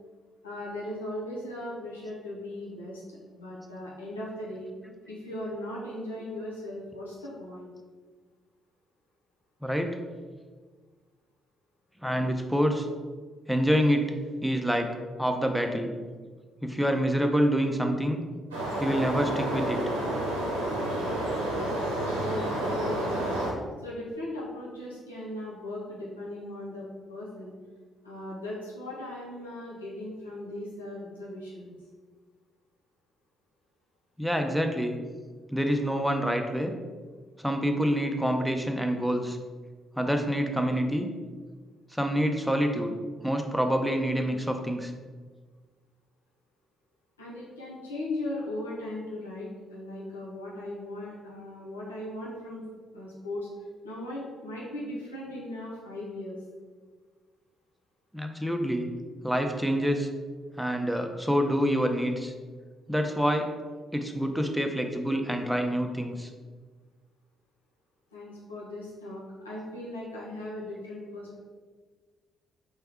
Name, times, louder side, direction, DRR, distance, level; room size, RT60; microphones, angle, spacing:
voice 1, 0.4-4.7 5.1-7.7 22.1-22.5 22.8-23.3 23.8-27.5 28.0-31.7 47.2-52.6 52.9-56.4 68.1-71.4, left 1 dB, 85° left, -6 dB, 0.8 m, -38 dB
voice 2, 9.6-10.0 12.0-12.9 13.5-14.1 14.4-14.9 15.2-15.9 16.6-18.2 18.8-19.8 34.2-35.0 35.5-36.7 37.4-39.4 40.0-41.1 42.0-42.9 43.2-44.9 58.1-58.9 59.2-60.1 60.6-62.3 62.9-63.5 63.9-66.3, equal, ahead, 4 dB, 0.6 m, -26 dB
sound 1, 18.5-23.5, right 1 dB, 85° right, 0.7 m, -30 dB
4.4 x 3.3 x 3.5 m, 1.5 s
figure-of-eight pair, 45°, 0 cm